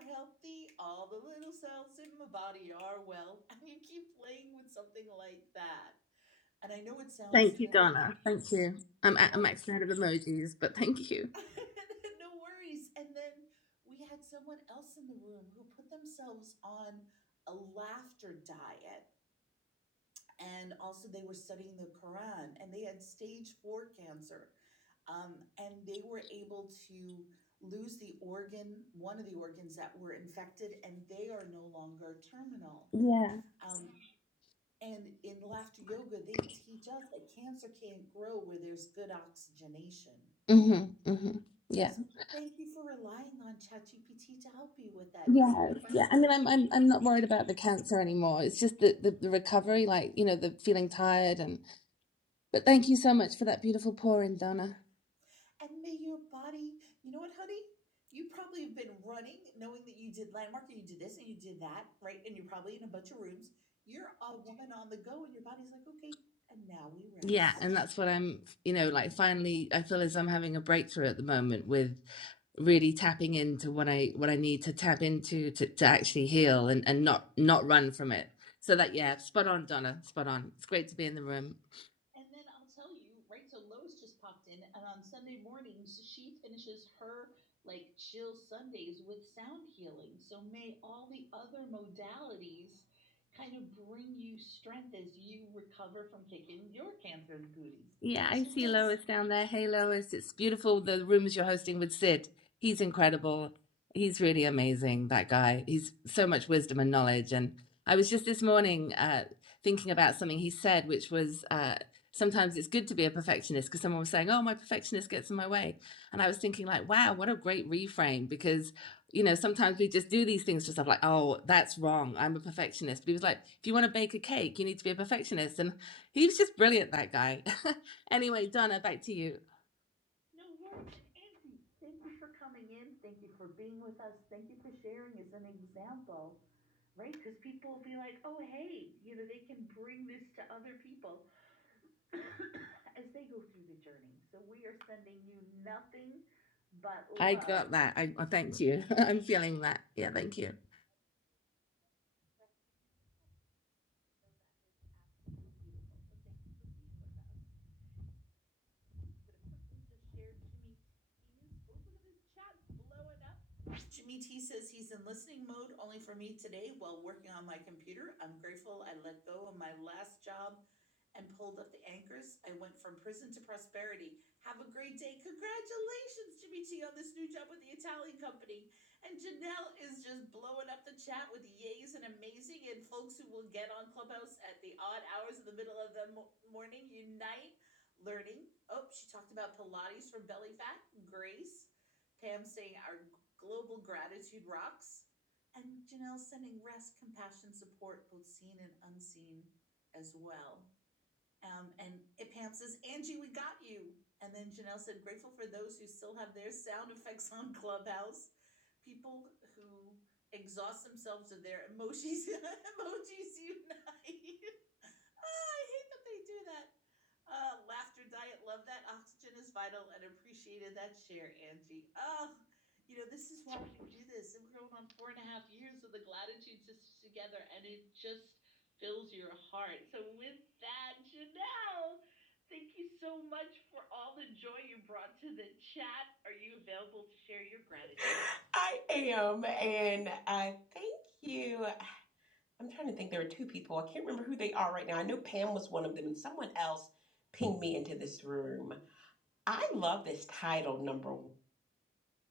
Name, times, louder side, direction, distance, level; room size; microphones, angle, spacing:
voice 1, 0.0-8.0 9.3-9.5 9.9-10.0 11.3-17.0 17.5-19.0 20.4-32.9 33.6-34.1 34.8-40.3 41.9-42.0 42.3-46.0 47.3-47.5 55.2-57.7 58.1-63.5 63.9-66.2 66.5-67.6 82.1-97.9 98.3-98.8 99.4-99.5 130.3-136.4 136.6-141.8 142.1-147.7 152.4-152.5 154.2-154.3 154.9-158.0 158.9-160.8 161.2-170.6 171.1-191.6 192.2-193.1 193.4-195.0 195.5-199.5 199.9-200.7 201.4-210.0 210.3-214.5 214.8-216.7 217.3-222.4 222.9-238.3, right 1 dB, 40° right, 1.5 m, -50 dB
voice 2, 7.3-11.3 32.9-33.4 40.5-41.4 41.7-42.0 45.3-51.8 52.5-54.8 67.2-68.4 68.7-78.3 78.7-81.9 98.0-102.2 102.6-103.5 103.9-107.5 107.9-109.3 109.6-111.8 112.2-123.4 123.6-129.4 147.2-150.6, left 4 dB, 30° left, 0.3 m, -30 dB
voice 3, 238.0-241.0 241.2-242.0 242.6-246.9 247.3-249.1 249.5-251.3, equal, 5° right, 1.5 m, -38 dB
6.9 x 5.8 x 5.2 m
head